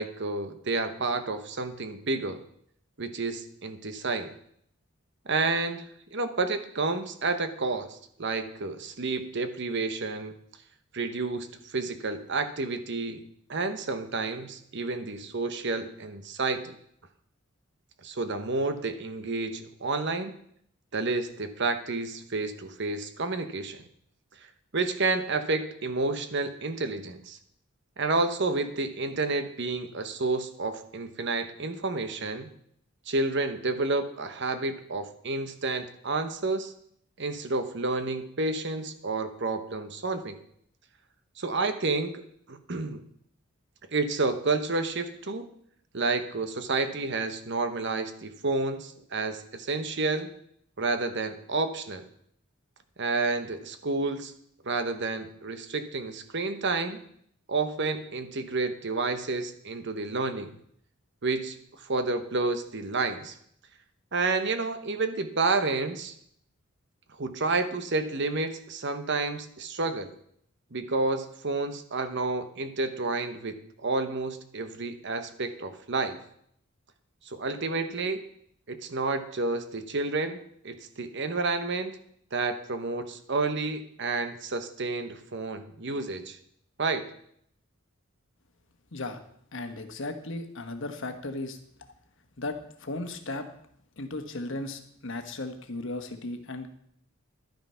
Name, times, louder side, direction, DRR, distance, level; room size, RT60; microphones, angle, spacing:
voice 1, 0.0-2.4 3.0-4.3 5.3-10.4 10.9-13.2 13.5-16.8 18.0-20.3 20.9-23.8 24.7-27.4 28.0-32.5 33.1-36.7 37.2-40.4 41.4-43.0 43.9-45.5 45.9-50.3 50.8-52.0 53.0-54.3 54.6-57.0 57.5-60.5 61.2-63.3 64.1-66.1 67.2-70.1 70.7-76.2 77.2-78.2 78.7-80.4 80.6-82.0 82.3-86.4 86.8-87.0, right 3 dB, 55° right, 9 dB, 1.0 m, -30 dB
voice 2, 88.9-89.2 89.5-91.6 92.4-93.5 94.0-96.8, left 2 dB, 60° left, 7 dB, 1.3 m, -36 dB
11.5 x 9.5 x 5.7 m, 0.68 s
head